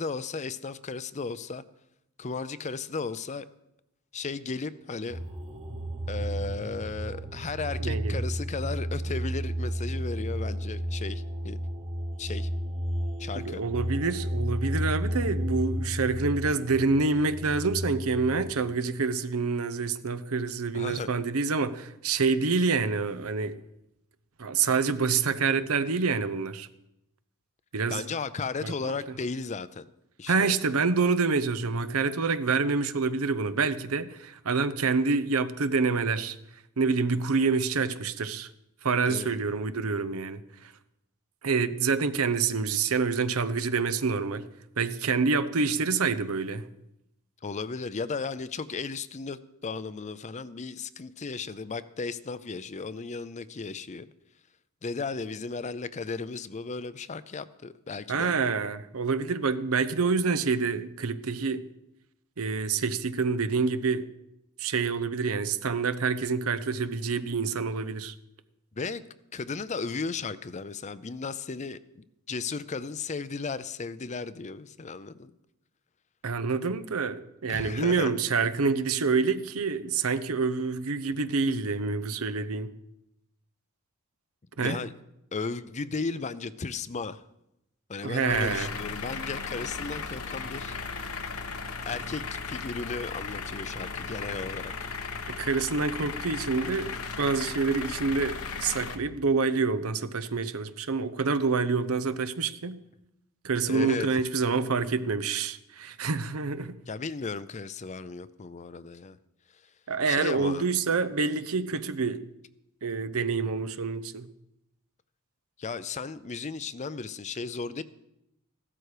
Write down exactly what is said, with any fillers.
da olsa, esnaf karısı da olsa, kumarcı karısı da olsa şey gelip hani eee, her Ne erkek gibi? karısı kadar ötebilir mesajı veriyor bence şey şey şarkı. Olabilir, olabilir abi de bu şarkının biraz derinine inmek lazım sanki Emre. Çalgıcı karısı bilinmez, esnaf karısı bilinmez falan dediğiz ama şey değil yani o, hani sadece basit hakaretler değil yani bunlar. Biraz Bence hakaret farklı olarak bir... değil zaten Ha işte. işte ben de onu demeye çalışıyorum. Hakaret olarak vermemiş olabilir bunu. Belki de adam kendi yaptığı denemeler, ne bileyim bir kuru yemişçi açmıştır. Farazi Evet. söylüyorum, uyduruyorum yani. Evet, zaten kendisi müzisyen, o yüzden çalgıcı demesi normal. Belki kendi yaptığı işleri saydı böyle. Olabilir ya da yani çok el üstünde donanımlı falan bir sıkıntı yaşadı. Bak da esnaf yaşıyor, onun yanındaki yaşıyor. Dedi hani bizim herhalde kaderimiz bu, böyle bir şarkı yaptı belki de. Ha, olabilir. Bak belki de o yüzden şeyde klipteki e, seçtiği kadın dediğin gibi şey olabilir yani standart herkesin karşılaşabileceği bir insan olabilir. Ve kadını da övüyor şarkıda mesela. Binnaz seni cesur kadın sevdiler sevdiler diyor mesela, anladın? Anladım da yani bilmiyorum şarkının gidişi öyle ki sanki övgü gibi değil mi bu söylediğin? He? Ya övgü değil bence, tırsma. Hani ben öyle He. düşünüyorum. Bence karısından korkan bir erkek figürünü anlatıyor şarkı genel olarak. Karısından korktuğu için de bazı şeyleri içinde saklayıp dolaylı yoldan sataşmaya çalışmış ama o kadar dolaylı yoldan sataşmış ki karısı bunu Evet. muhtemelen hiçbir zaman fark etmemiş. Ya bilmiyorum karısı var mı yok mu bu arada ya. Ya eğer Şey ama olduysa belli ki kötü bir e, deneyim olmuş onun için. ya sen müziğin içinden birisin. Şey zor değil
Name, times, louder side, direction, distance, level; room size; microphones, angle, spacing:
voice 1, 0.0-1.6 2.2-3.5 4.1-5.2 6.1-11.6 12.2-12.5 13.2-13.6 20.7-21.1 27.9-29.8 30.2-30.5 39.1-39.4 47.4-54.1 54.8-58.3 68.7-69.0 69.3-71.8 72.3-75.3 77.5-78.2 84.6-84.9 85.3-87.2 87.9-90.8 91.9-94.9 103.7-104.1 106.9-109.2 110.1-110.6 115.6-117.8, left 4 dB, 35° left, 0.5 m, -35 dB
sound 1, 5.1-18.5, equal, 30° right, 1.2 m, -32 dB
voice 2, 7.8-8.2 13.3-23.6 24.4-26.7 27.7-28.0 28.6-28.9 30.3-36.4 36.8-38.5 38.8-40.7 41.4-44.5 44.8-46.7 58.1-61.7 62.4-64.1 64.6-68.1 76.2-82.7 84.6-84.8 88.0-88.7 95.3-102.8 103.4-106.8 109.9-112.2 112.8-114.3, right 4 dB, 75° right, 0.8 m, -27 dB
sound 2, 88.3-99.0, left 5 dB, 75° left, 1.1 m, -36 dB
15.5 x 12.5 x 4.9 m
head